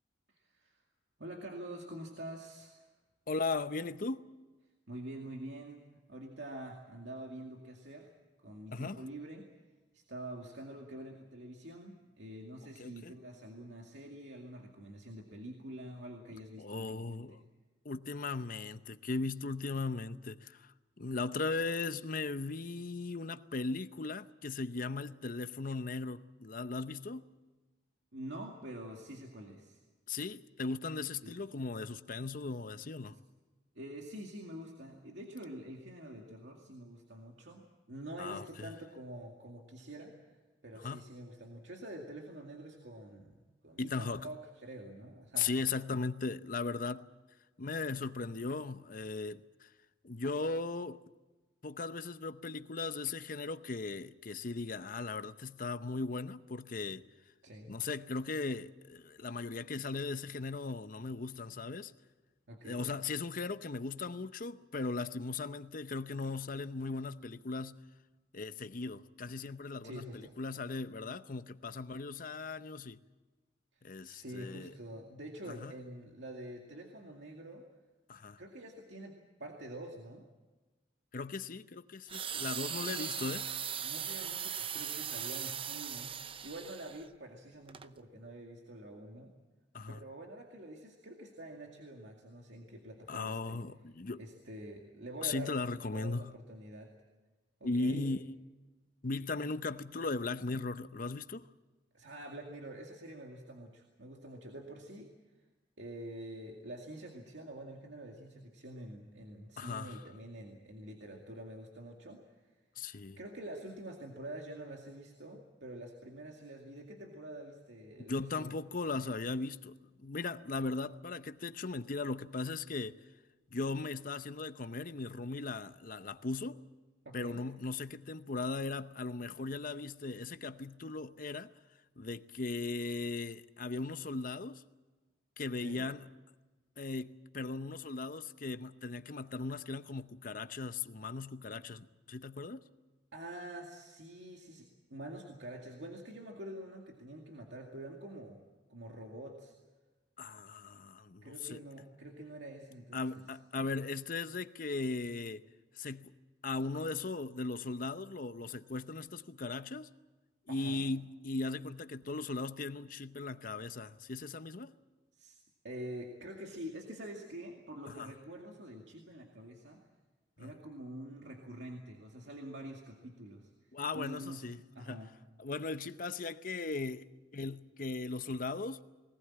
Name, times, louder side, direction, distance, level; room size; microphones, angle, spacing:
voice 1, 0.3-0.8 1.2-2.9 4.9-8.1 8.4-9.5 9.9-17.4 28.1-29.8 31.2-31.3 33.1-33.2 33.8-40.4 40.6-43.4 43.6-45.5 57.4-57.7 62.5-62.9 69.8-70.3 73.7-77.6 78.4-80.3 82.7-83.1 83.8-89.3 89.9-93.7 94.1-96.9 97.6-98.1 101.9-105.1 105.8-112.5 113.2-118.5 127.0-127.4 135.6-135.8 143.1-148.4 148.7-149.5 151.2-153.1 160.5-160.8 165.1-169.8 170.4-174.5 174.8-175.1, right 1 dB, 80° right, 2.2 m, -47 dB
voice 2, 3.3-4.2 8.7-9.0 12.8-13.1 16.6-17.4 17.8-27.2 30.1-33.2 38.2-38.7 40.8-41.1 43.8-44.3 45.4-47.1 47.6-49.7 50.0-51.0 51.6-57.0 57.7-61.9 62.6-67.8 68.3-73.0 73.8-74.7 75.5-75.7 78.1-78.4 81.1-83.5 89.7-90.0 93.1-94.2 95.2-96.3 97.6-98.3 99.0-101.5 109.6-110.1 112.8-113.2 118.1-123.0 123.5-126.6 127.1-131.5 132.0-134.6 135.4-136.1 136.8-142.6 150.2-151.6 152.9-155.4 155.8-156.1 156.4-159.9 160.5-164.7 167.9-168.1 170.4-170.5 173.7-174.6 174.9-175.0 175.4-177.1 177.3-178.8, left 3 dB, 50° left, 0.7 m, -38 dB
sound 1, 82.1-87.0 87.7-87.9, right 8 dB, 30° right, 0.7 m, -39 dB
20.5 x 19.0 x 8.7 m
head